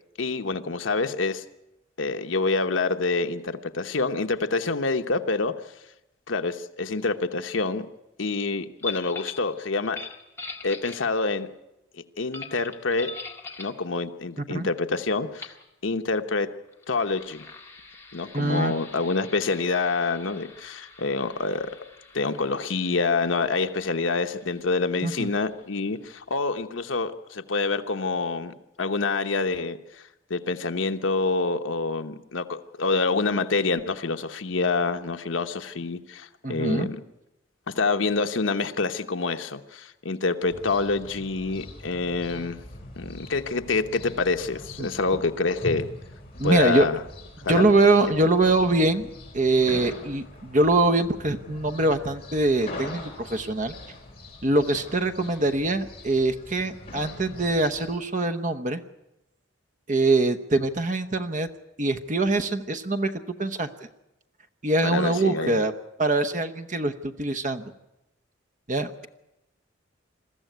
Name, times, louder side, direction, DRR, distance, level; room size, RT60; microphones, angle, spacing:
voice 1, 0.2-1.4 2.0-5.5 6.3-7.9 8.2-10.1 10.6-11.5 12.2-13.1 13.6-15.5 15.8-16.5 16.9-17.5 18.1-21.7 22.1-30.0 30.3-37.0 37.7-42.6 43.0-45.9 46.4-47.0 47.4-47.7 48.1-48.2 64.8-65.6, left 3 dB, 75° left, 8 dB, 1.0 m, -27 dB
sound 1, 8.8-9.5 9.8-11.4 12.3-13.8 15.0-15.1 15.4-15.6 16.7-26.0, left 4 dB, 15° left, 1.7 m, -43 dB
voice 2, 14.4-14.7 18.3-18.7 25.0-25.3 36.4-36.9 44.8-44.9 46.4-46.9 47.5-49.1 49.3-53.7 54.4-58.8 59.9-61.5 61.8-63.1 63.4-63.7 64.6-65.7 66.0-67.7 68.7-69.1, right 2 dB, 40° right, 10 dB, 0.9 m, -23 dB
sound 2, 40.4-58.0, left 1 dB, 30° left, 4.9 m, -42 dB
22.0 x 14.0 x 9.2 m, 0.92 s
head